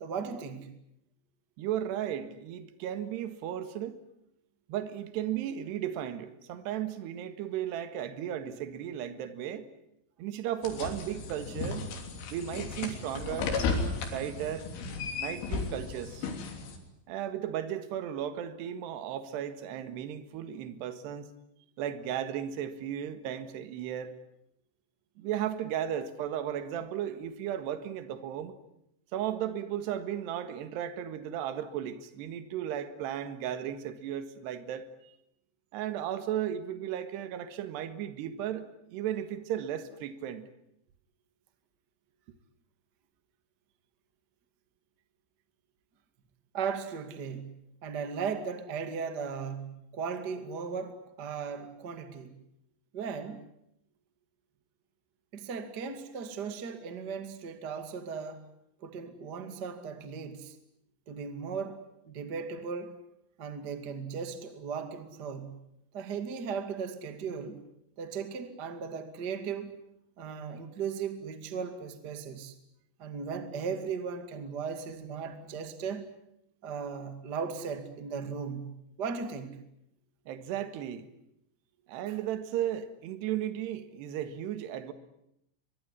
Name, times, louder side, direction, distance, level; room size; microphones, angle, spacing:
voice 1, 0.0-0.7 46.5-52.3 52.9-53.5 55.3-58.5 58.8-60.6 61.1-63.0 63.4-65.6 65.9-67.6 68.0-69.7 70.2-72.5 73.0-76.1 76.6-78.7 79.0-79.6 82.1-82.2, right 6 dB, 40° right, 1.5 m, -37 dB
voice 2, 1.6-4.0 4.7-9.7 10.2-11.9 12.3-13.6 14.1-14.7 15.2-16.3 17.1-21.3 21.8-24.1 25.2-28.6 29.1-35.2 35.7-40.5 80.3-81.1 81.9-84.9, right 10 dB, 65° right, 3.5 m, -35 dB
sound 1, 10.6-16.8, left 4 dB, 80° left, 5.8 m, -34 dB
23.5 x 22.5 x 9.8 m
omnidirectional pair, 5.6 m